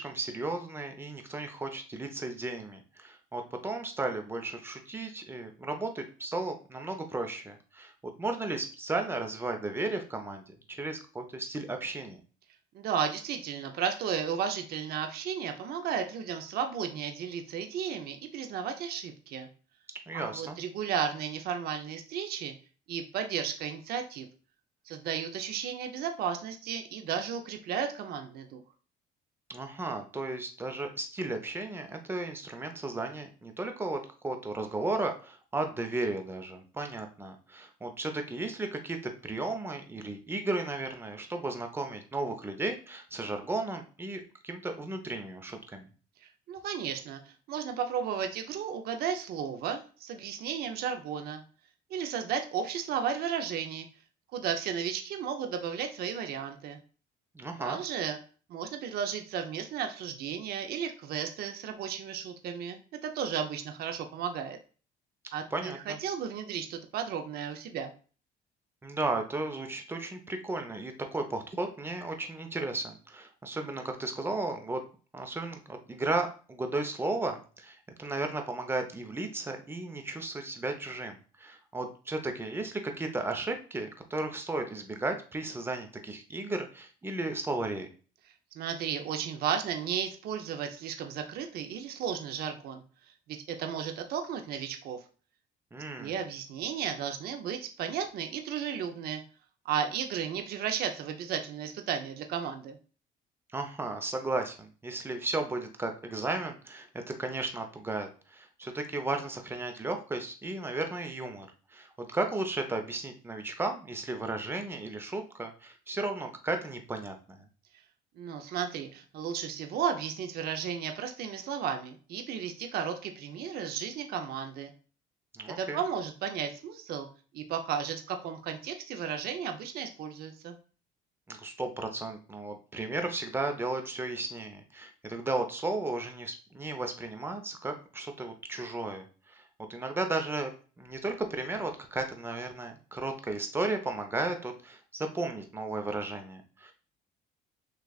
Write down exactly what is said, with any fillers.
слишком серьезные, и никто не хочет делиться идеями. Вот потом стали больше шутить, и работать стало намного проще. Вот можно ли специально развивать доверие в команде через какой-то стиль общения? Да, действительно, простое и уважительное общение помогает людям свободнее делиться идеями и признавать ошибки. А вот Ясно. регулярные неформальные встречи и поддержка инициатив создают ощущение безопасности и даже укрепляют командный дух. Ага, то есть даже стиль общения– это инструмент создания не только вот какого-то разговора, а доверия даже. Понятно. Вот все-таки есть ли какие-то приемы или игры, наверное, чтобы знакомить новых людей с жаргоном и какими-то внутренними шутками? Ну, конечно, можно попробовать игру «Угадай слово» с объяснением жаргона или создать общий словарь выражений, куда все новички могут добавлять свои варианты. Ага. Также можно предложить совместное обсуждение или квесты с рабочими шутками. Это тоже обычно хорошо помогает. А ты Понятно. хотел бы внедрить что-то подробное у себя? Да, это звучит очень прикольно, и такой подход мне очень интересен. Особенно, как ты сказала, вот особенно вот игра «Угадай слово», это, наверное, помогает и влиться, и не чувствовать себя чужим. А вот все-таки есть ли какие-то ошибки, которых стоит избегать при создании таких игр или словарей? Смотри, очень важно не использовать слишком закрытый или сложный жаргон, ведь это может оттолкнуть новичков. И М, объяснения должны быть понятны и дружелюбные, а игры не превращаться в обязательное испытание для команды. ага, согласен. Если все будет как экзамен, это, конечно, отпугает. Все-таки важно сохранять легкость и, наверное, юмор. Вот как лучше это объяснить новичкам, если выражение или шутка все равно какая-то непонятная? Ну, смотри, лучше всего объяснить выражение простыми словами и привести короткий пример из жизни команды. Это Окей. поможет понять смысл и покажет, в каком контексте выражение обычно используется. Ну, стопроцентно. Вот примеры всегда делают все яснее. И тогда вот слово уже не, вс- не воспринимается как что-то вот чужое. Вот иногда даже не только пример, вот какая-то, наверное, короткая история помогает вот запомнить новое выражение.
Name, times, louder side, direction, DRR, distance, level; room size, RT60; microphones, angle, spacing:
voice 1, 0.0-12.2 20.1-20.6 29.5-45.9 57.3-57.8 65.5-66.0 68.8-74.8 75.1-87.9 95.7-96.2 103.5-117.4 125.3-125.8 131.3-139.4 139.7-140.5 140.8-146.7, right 2 dB, 15° right, 5 dB, 0.7 m, -34 dB
voice 2, 12.7-19.5 20.1-22.5 22.9-24.3 24.9-28.6 46.2-51.4 51.9-53.9 54.3-56.8 57.6-58.2 58.5-64.6 65.3-67.9 88.5-92.8 93.3-95.0 96.0-99.2 99.6-102.8 118.2-124.7 125.6-127.1 127.3-130.6, right 7 dB, 65° right, 5 dB, 0.6 m, -34 dB
6.4 x 2.4 x 2.3 m, 0.38 s
cardioid pair, 110°, 17 cm